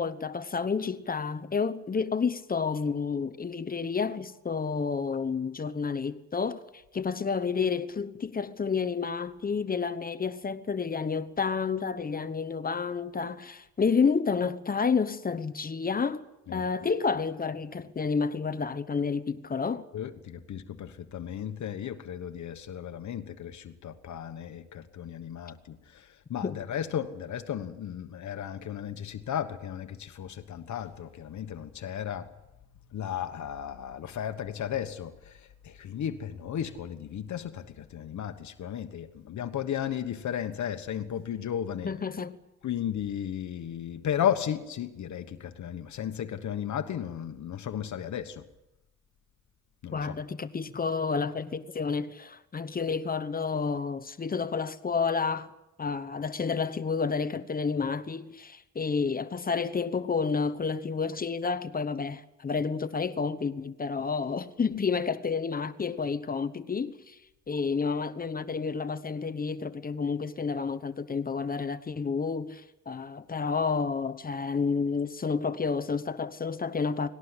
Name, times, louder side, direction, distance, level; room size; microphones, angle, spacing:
voice 1, 0.0-6.6 6.9-16.3 16.5-19.8 26.4-26.6 41.8-42.4 49.9-55.5 55.8-67.2 67.5-77.1, left 5 dB, 30° left, 1.0 m, -30 dB
voice 2, 19.9-32.3 32.9-42.0 42.6-48.5 49.8-50.2, left 9 dB, 70° left, 1.3 m, -34 dB
19.5 x 18.0 x 9.8 m
wide cardioid pair, 140°, 30 cm